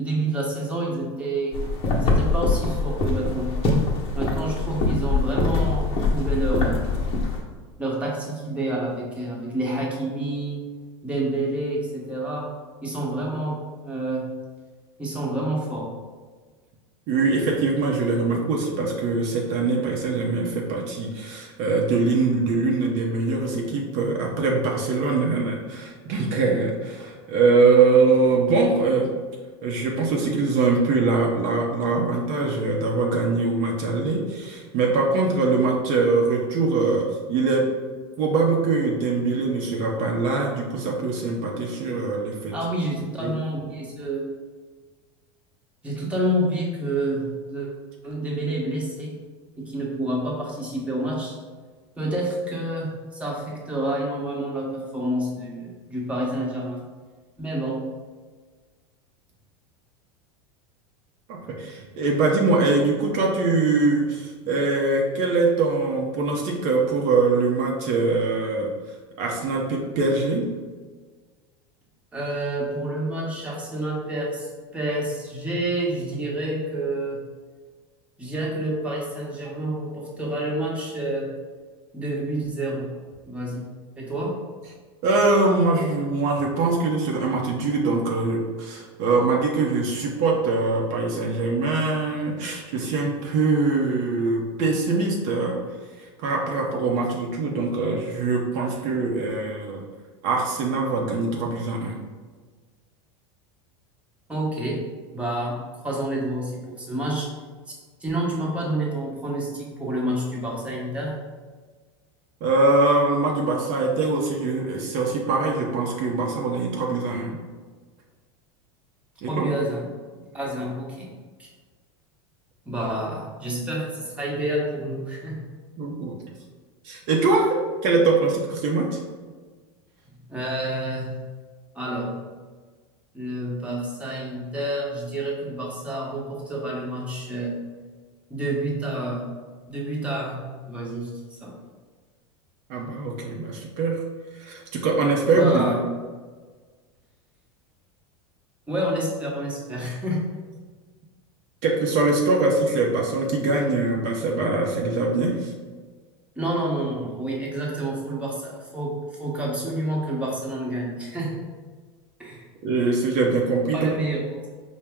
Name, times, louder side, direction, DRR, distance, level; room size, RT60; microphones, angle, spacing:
voice 1, 0.0-1.6 1.9-3.5 4.1-6.9 7.8-10.6 11.0-12.5 12.8-14.3 15.0-15.9 42.5-44.2 45.8-47.7 48.0-49.1 49.6-51.4 52.0-56.8 57.4-57.8 72.1-77.2 78.2-81.3 81.9-82.9 83.2-83.6 84.0-84.3 104.3-104.8 105.1-107.3 108.0-111.1 119.3-119.8 120.1-121.1 121.4-121.5 122.7-125.4 130.3-131.1 131.7-132.1 133.1-137.6 138.3-139.3 139.7-141.5 145.2-145.8 148.7-150.2 156.4-158.9 159.2-161.4 162.2-162.4 163.7-164.5, right 1 dB, 10° right, -4 dB, 1.0 m, -28 dB
sound 1, 1.5-7.4, left 3 dB, 40° left, 0.9 m, -23 dB
voice 2, 17.1-29.1 29.6-37.7 38.2-42.5 43.2-43.3 61.3-68.7 69.2-70.5 85.0-95.6 96.2-99.8 100.2-102.0 112.4-117.4 119.2-119.5 125.8-126.2 126.8-129.0 142.7-144.0 144.4-145.7 151.6-155.5 162.6-164.0, right 3 dB, 55° right, -1 dB, 0.6 m, -23 dB
4.5 x 2.1 x 3.5 m, 1.4 s
hypercardioid pair, 110°, 14 cm